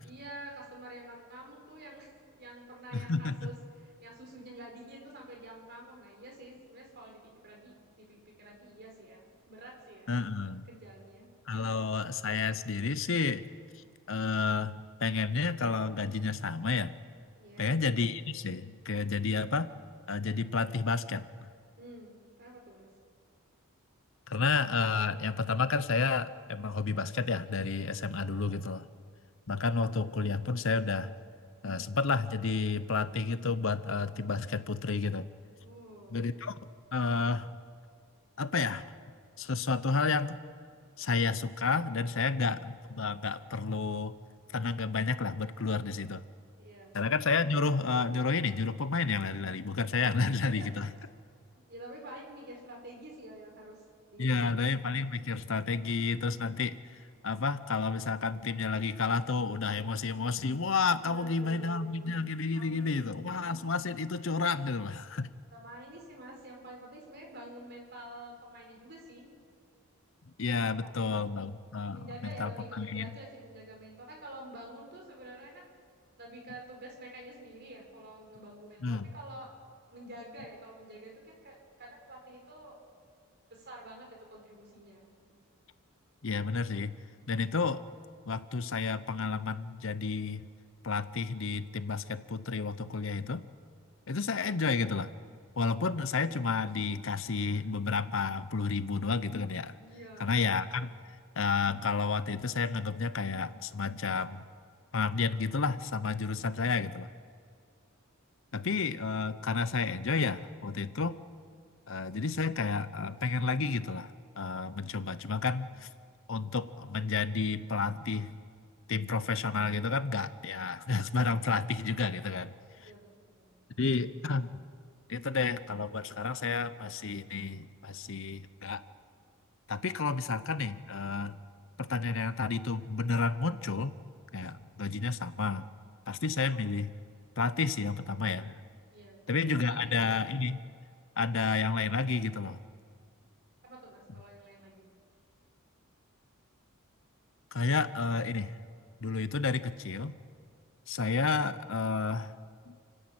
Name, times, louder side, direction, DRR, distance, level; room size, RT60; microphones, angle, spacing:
voice 1, 0.0-3.5 3.8-10.1 10.6-11.3 11.5-11.7 17.3-17.7 21.8-22.9 28.2-28.6 35.6-36.3 46.6-46.9 51.7-53.8 54.1-54.6 61.0-62.0 62.5-63.5 65.5-69.3 70.8-71.1 71.9-75.8 76.2-79.5 79.9-82.8 83.5-85.2 99.8-100.3 122.8-123.5 138.9-140.0 143.6-144.8, right 1 dB, 45° right, 0 dB, 4.8 m, -48 dB
voice 2, 2.9-3.5 10.1-10.7 11.5-13.4 13.8-16.9 17.6-19.7 20.1-21.2 24.3-28.9 29.5-31.1 31.6-35.3 36.1-36.5 36.9-37.5 38.4-38.8 39.4-40.4 41.0-44.1 44.5-46.2 46.9-50.9 54.2-57.0 57.2-65.3 70.4-72.1 72.4-73.1 78.8-79.1 86.2-87.0 87.3-87.8 88.3-90.5 90.8-93.4 94.1-95.1 95.6-99.8 100.2-100.9 101.4-104.5 104.9-107.1 108.5-111.2 111.9-115.9 116.3-118.4 118.9-122.5 122.8-122.9 123.8-124.6 125.1-128.8 129.7-131.4 131.8-133.9 134.3-135.7 136.1-136.9 137.4-138.6 139.3-140.6 141.2-142.6 147.5-148.6 149.0-150.1 150.9-152.3 152.7-152.8, left 4 dB, 60° left, 14 dB, 0.7 m, -31 dB
29.5 x 10.5 x 8.8 m, 2.2 s
head